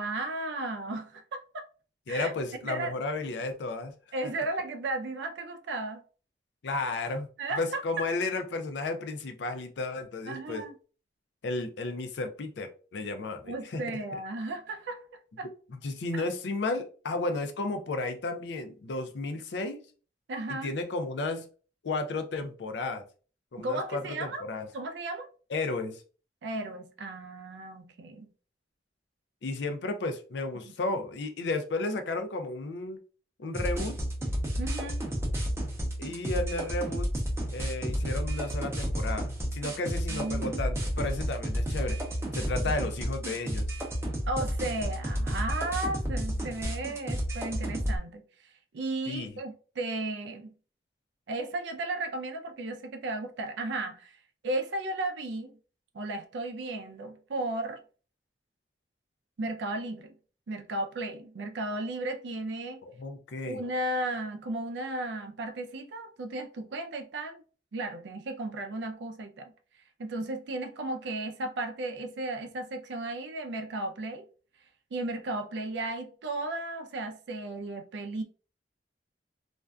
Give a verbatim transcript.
¡Wow! Y era pues Esa la mejor era, habilidad de todas. esa era la que te- a ti más te gustaba. Claro, pues como él era el personaje principal y todo, entonces pues Ajá. el, el míster Peter le llamaban. O sea. Y si no estoy mal, ah bueno, es como por ahí también, dos mil seis y Ajá. tiene como unas cuatro temporadas, como ¿Cómo unas es que se cuatro llama? temporadas. ¿Cómo se llama? Héroes. Héroes. Ah, ok. Y siempre pues me gustó. Y, y después le sacaron como un, un reboot. Ujú. Y en el reboot eh, hicieron una sola temporada. Sino que ese sí no pegó Mm. tanto. Pero ese también es chévere. Se trata de los hijos de ellos. O sea, ah, se, se ve súper interesante. Y Sí. este, esa yo te la recomiendo porque yo sé que te va a gustar. Ajá, esa yo la vi o la estoy viendo por Mercado Libre, Mercado Play. Mercado Libre tiene Ok. una, como una partecita, tú tienes tu cuenta y tal, claro, tienes que comprar alguna cosa y tal. Entonces tienes como que esa parte, ese, esa sección ahí de Mercado Play. Y en Mercado Play hay toda, o sea, serie, películas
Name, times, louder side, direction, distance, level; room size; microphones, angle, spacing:
voice 1, 0.0-1.6 2.1-2.3 2.6-2.9 4.1-6.0 7.4-8.0 10.3-10.7 13.4-15.0 15.4-15.5 16.1-16.2 20.3-20.7 23.6-24.4 24.7-25.3 26.4-28.3 30.5-30.6 34.6-35.0 40.1-40.6 42.6-42.7 44.3-48.2 48.7-50.5 51.3-54.2 54.4-55.6 55.9-57.8 59.4-60.1 60.5-62.8 63.5-67.4 67.7-69.5 70.0-74.2 74.9-78.2, right 2 dB, 75° right, 0.4 m, -34 dB
voice 2, 2.1-3.9 6.6-7.3 7.5-10.6 11.4-13.8 15.7-19.8 20.5-21.4 21.8-23.0 23.5-24.7 25.5-26.0 29.4-33.0 33.4-34.0 36.0-37.1 37.5-42.0 42.3-43.6 49.1-49.3 63.0-63.6, left 2 dB, 70° left, 0.4 m, -33 dB
sound 1, 33.5-48.0, equal, 15° right, 0.5 m, -31 dB
2.5 x 2.2 x 2.2 m
head